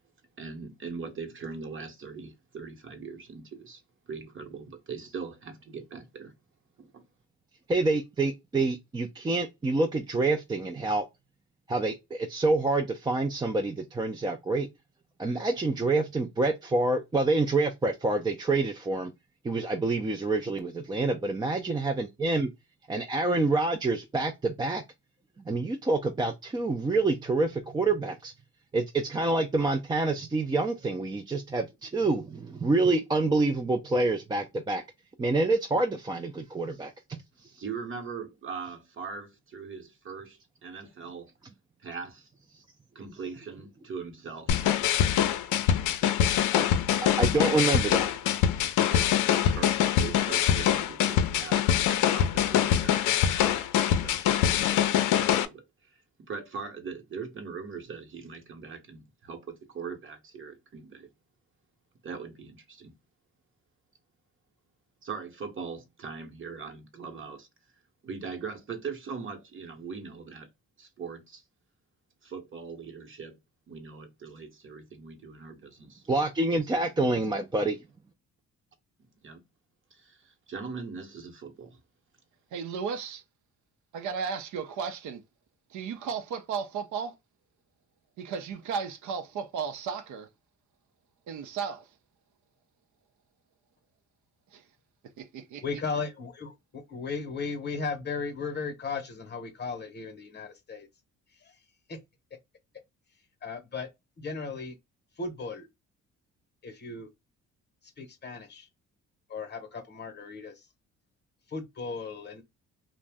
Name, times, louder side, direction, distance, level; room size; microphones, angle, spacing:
voice 1, 0.4-6.3 6.8-7.0 37.6-41.3 41.8-42.6 42.9-44.5 48.9-54.3 54.7-61.1 62.0-63.0 65.0-67.5 67.7-70.5 70.8-71.4 72.2-73.4 73.7-76.1 79.2-79.4 79.9-81.8, right 5 dB, 45° right, 0.9 m, -41 dB
voice 2, 7.7-11.1 11.7-14.7 15.2-19.1 19.4-22.5 22.9-24.8 25.4-28.3 28.7-34.8 35.2-37.6 42.5-42.6 46.5-46.7 47.0-48.9 76.1-77.9, right 2 dB, 15° right, 0.3 m, -27 dB
sound 1, 44.5-55.4, left 10 dB, 80° left, 0.5 m, -24 dB
voice 3, 82.5-83.2 83.9-85.2 85.7-87.1 88.2-90.3 91.3-91.9 94.5-94.7 95.2-95.6, right 6 dB, 75° right, 0.6 m, -34 dB
voice 4, 95.6-100.9 101.4-101.6 101.9-102.0 103.4-103.9 104.2-104.8 105.2-105.7 106.6-107.1 107.8-108.7 109.3-110.7 111.5-112.4, left 4 dB, 35° left, 0.8 m, -36 dB
2.6 x 2.0 x 3.3 m
cardioid pair, 90°, 30 cm